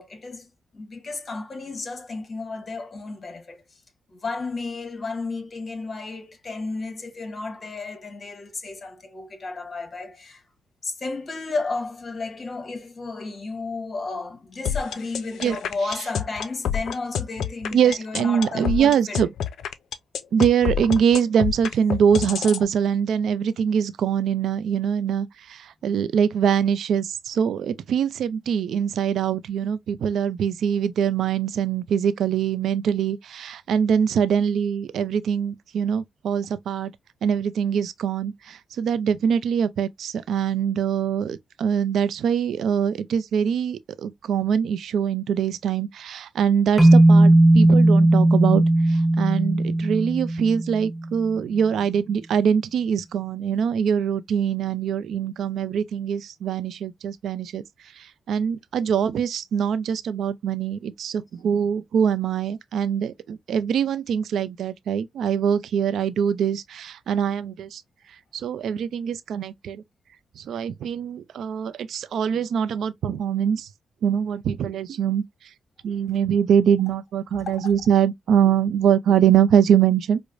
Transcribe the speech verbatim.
It is because company is just thinking about their own benefit. One mail, one meeting invite, ten minutes. If you're not there, then they'll say something, okay, tata, bye bye. Simple of like, you know, if uh, you um, disagree with Yeah. your boss sometimes, then also they think that Yes, you're not and uh, a good yes, fit. they're engaged themselves in those hustle bustle, and then everything is gone in a, you know, in a like vanishes. So it feels empty inside out. You know, people are busy with their minds and physically, mentally, and then suddenly everything, you know, falls apart and everything is gone. So that definitely affects, and uh, uh, that's why uh, it is very uh, common issue in today's time, and that's the part people don't talk about. And it really feels like uh, your identity identity is gone, you know, your routine and your income, everything is vanishes, just vanishes. And a job is not just about money, it's a who who am I. And everyone thinks like that, like I work here, I do this, and I am this. So everything is connected. So I feel uh, it's always not about performance, you know, what people assume. Ki maybe they did not work hard, as you said, uh, work hard enough, as you mentioned.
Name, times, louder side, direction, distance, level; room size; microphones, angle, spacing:
voice 1, 0.0-3.6 4.1-10.4 10.8-19.2 76.9-77.0 77.4-77.7, left 3 dB, 45° left, 1.2 m, -33 dB
sound 1, 14.7-22.6, left 9 dB, 75° left, 0.4 m, -27 dB
voice 2, 17.7-19.3 20.3-36.9 37.2-57.6 57.9-67.8 68.3-69.8 70.4-73.7 74.0-75.2 75.8-80.2, right 8 dB, 75° right, 0.4 m, -23 dB
sound 2, 46.8-51.1, right 1 dB, 5° right, 0.4 m, -16 dB
4.7 x 2.0 x 2.5 m
cardioid pair, 70°, 0 cm